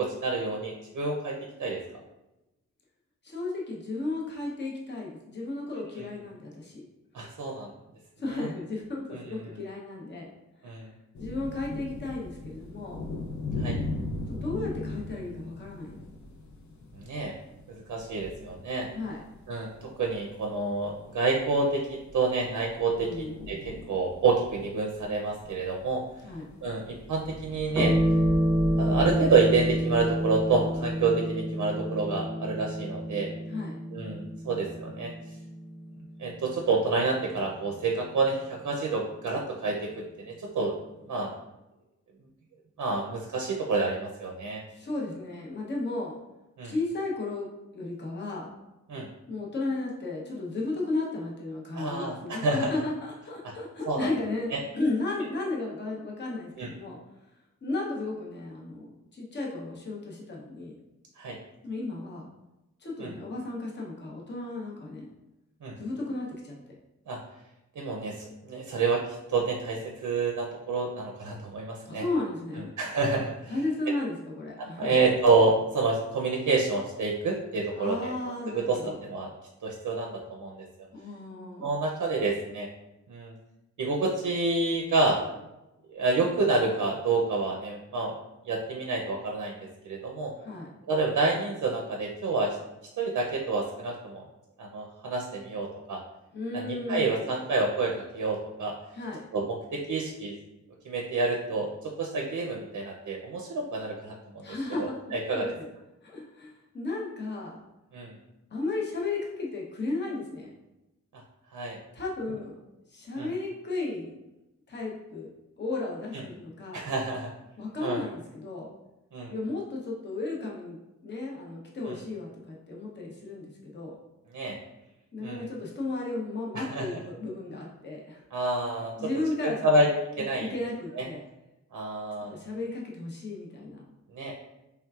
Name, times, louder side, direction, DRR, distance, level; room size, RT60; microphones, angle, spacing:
voice 1, 0.0-1.8 7.1-7.7 8.3-8.5 9.1-9.4 10.6-10.9 13.6-13.8 16.9-17.3 17.7-18.9 19.5-21.8 22.1-26.0 26.6-27.9 28.8-33.3 33.9-35.1 36.2-40.7 41.1-41.3 42.8-44.6 46.6-46.7 48.9-49.1 51.7-52.7 53.9-54.1 54.5-54.6 56.6-56.7 61.2-61.4 63.0-63.1 65.6-65.7 67.1-67.2 67.8-69.0 69.3-72.0 72.8-73.5 74.6-78.1 78.5-79.3 79.6-80.6 81.6-82.7 83.1-83.3 83.8-85.2 85.9-88.1 88.4-89.6 89.8-90.3 90.9-92.6 93.0-94.2 94.6-96.0 96.5-98.7 99.3-100.3 100.8-104.1 104.8-105.4 107.9-108.1 111.5-111.8 113.2-113.3 116.7-117.3 117.8-118.0 119.1-119.3 124.3-124.6 125.2-125.4 126.6-127.0 128.3-128.9 129.4-129.9 130.2-130.5 131.0-131.1 131.7-132.3 134.1-134.3, right 3 dB, 80° right, 0 dB, 0.5 m, -28 dB
voice 2, 3.2-6.8 8.2-10.3 11.2-13.0 14.3-16.2 18.9-19.2 22.9-23.6 26.2-26.5 33.5-33.8 44.7-46.2 46.6-47.5 47.7-48.5 49.3-57.0 57.6-60.8 61.6-62.3 62.8-65.1 65.8-66.5 71.9-72.7 73.5-75.0 77.7-79.0 80.9-81.7 90.4-90.7 96.3-97.3 98.9-99.2 104.4-105.7 106.0-107.5 108.5-110.5 111.9-112.5 112.9-114.1 114.7-116.8 117.6-118.7 119.3-120.8 121.0-123.5 123.7-124.0 125.1-128.2 129.0-129.9 130.2-131.2 132.3-133.8, left 2 dB, 35° left, -3 dB, 0.7 m, -34 dB
sound 1, 11.1-31.0, left 2 dB, 75° left, 0.6 m, -39 dB
sound 2, 27.7-36.6, equal, 5° right, 0.7 m, -29 dB
4.4 x 3.3 x 2.3 m, 0.96 s
wide cardioid pair, 180°, 30 cm